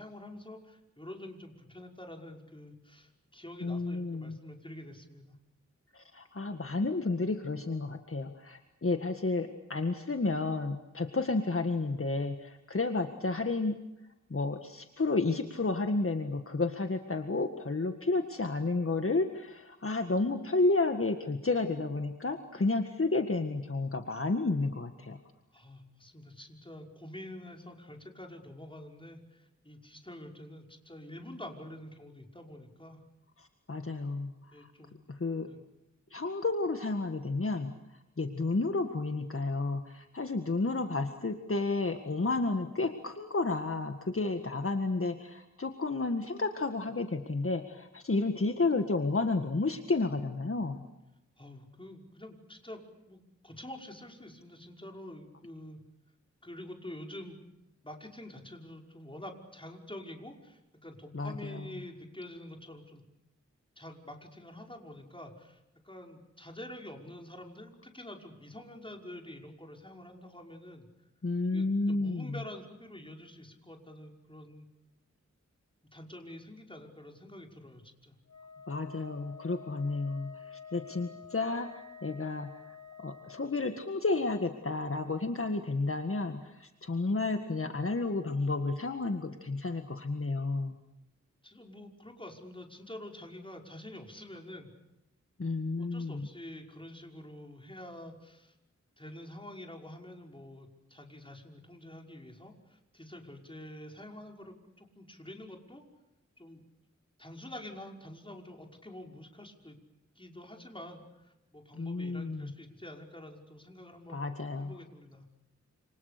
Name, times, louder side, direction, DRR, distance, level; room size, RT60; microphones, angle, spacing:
voice 1, 0.0-5.4 25.5-33.0 34.5-35.0 35.5-35.6 51.4-52.8 53.1-55.8 56.4-57.4 57.8-63.0 63.8-70.9 71.5-74.7 75.9-78.2 91.4-94.7 95.8-98.6 99.0-105.8 106.4-106.6 107.2-109.8 110.2-114.3 114.6-115.3, left 1 dB, 15° left, 2 dB, 5.5 m, -47 dB
voice 2, 3.6-4.4 5.9-13.8 14.3-25.2 33.4-34.7 35.1-35.5 36.1-37.7 38.2-50.8 61.1-61.7 71.2-72.3 78.7-81.7 82.0-82.5 83.0-90.8 95.4-96.3 111.7-112.5 114.1-114.7, left 3 dB, 45° left, 6 dB, 1.9 m, -31 dB
Wind instrument woodwind instrument, 78.3-83.6, left 6 dB, 60° left, 2.3 m, -49 dB
29.0 x 28.5 x 6.9 m, 0.94 s
wide cardioid pair, 60°, 30 cm